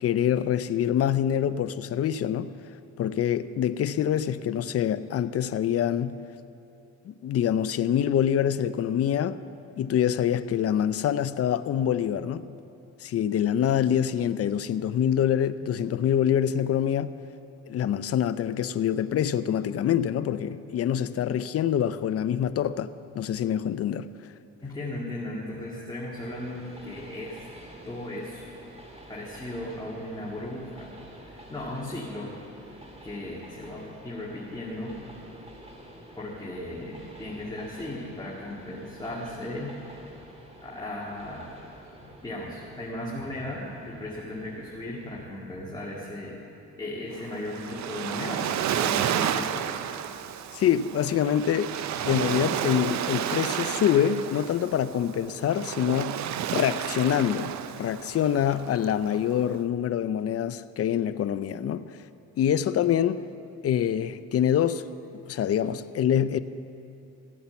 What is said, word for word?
querer recibir más dinero por su servicio, ¿no? Porque ¿de qué sirve si es que, no sé, antes habían, digamos, cien mil bolívares en la economía y tú ya sabías que la manzana estaba un bolívar, ¿no? Si de la nada al día siguiente hay doscientos mil dólares, doscientos mil bolívares en la economía, la manzana va a tener que subir de precio automáticamente, ¿no? Porque ya no se está rigiendo bajo la misma torta. No sé si me dejo entender. Entiendo, entiendo. Entonces estaremos hablando que esto es parecido a una burbuja, no, a un ciclo que se va a ir repitiendo porque tiene que ser así para compensarse. A, digamos, hay más moneda, el precio tendría que subir para compensar ese, e- ese mayor flujo de moneda. Sí, básicamente en realidad el, el precio sube no tanto para compensar, sino reaccionando. Reacciona a la mayor número de monedas que hay en la economía, ¿no? Y eso también eh, tiene dos, o sea, digamos, el,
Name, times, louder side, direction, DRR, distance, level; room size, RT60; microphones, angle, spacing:
voice 1, 0.0-2.6 3.0-6.2 7.1-9.4 9.8-12.5 13.0-17.2 17.7-22.9 23.2-24.1 50.5-51.8 52.1-56.2 56.5-62.0 62.4-63.2 63.6-64.9 65.3-66.4, left 9 dB, 50° left, 13 dB, 0.6 m, -25 dB
voice 2, 24.6-27.4 27.8-28.4 29.1-30.9 31.2-32.3 32.7-35.0 36.1-39.8 40.6-41.5 42.0-46.4 46.8-49.7, left 1 dB, 15° left, -5 dB, 2.0 m, -36 dB
Train, 26.1-45.3, right 1 dB, 20° right, 1.9 m, -49 dB
Waves surf, 47.2-59.6, right 10 dB, 65° right, 0.6 m, -31 dB
15.5 x 8.6 x 7.0 m, 2.8 s
cardioid pair, 90°, 30 cm